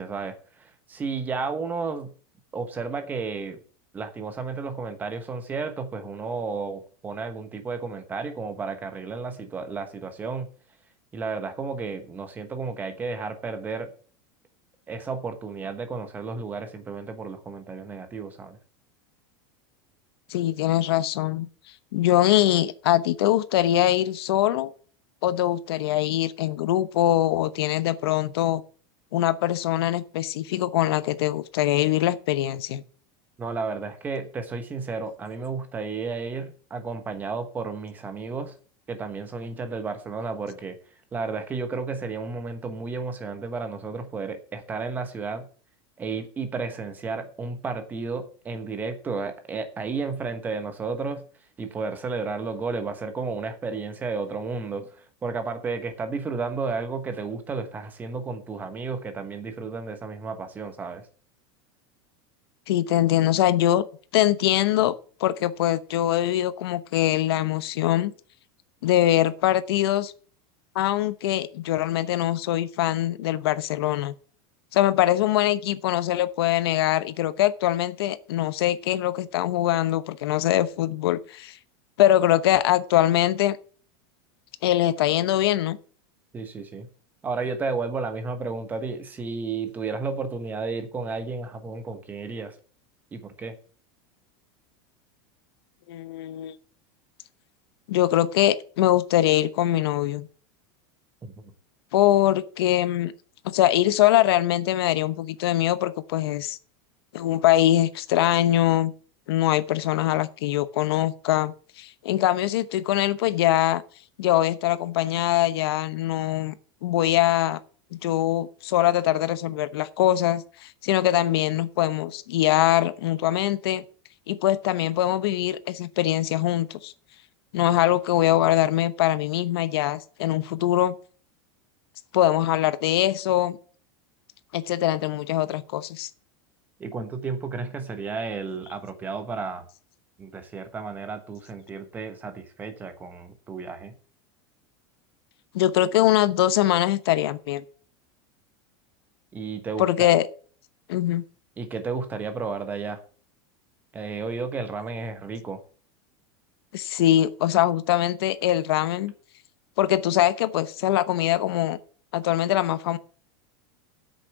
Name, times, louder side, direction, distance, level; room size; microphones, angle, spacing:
voice 1, 0.0-2.1 2.5-3.6 3.9-10.5 11.1-13.9 14.9-18.6 33.4-38.5 38.9-40.8 41.1-45.5 46.0-51.2 51.6-61.1 86.3-86.9 87.2-92.5 93.1-93.5 101.2-101.3 136.8-139.6 140.2-143.9 149.3-150.1 151.6-153.0 153.9-155.6, right 4 dB, 15° right, 1.1 m, -32 dB
voice 2, 20.3-21.5 21.9-24.7 25.2-28.6 29.1-32.8 62.7-63.8 64.1-64.9 65.2-68.1 68.8-70.1 70.7-74.1 74.7-81.6 82.0-83.6 84.6-85.8 95.9-96.6 97.9-100.3 101.9-103.1 103.4-106.6 107.1-108.9 109.3-113.8 114.2-116.5 116.8-117.6 117.9-123.8 124.3-126.9 127.5-131.0 132.1-133.6 134.5-136.1 145.5-147.6 149.8-150.3 150.9-151.2 156.7-159.1 159.8-161.8 162.1-163.0, left 13 dB, 75° left, 0.9 m, -22 dB
8.3 x 6.6 x 7.7 m
supercardioid pair, 170°, 13 cm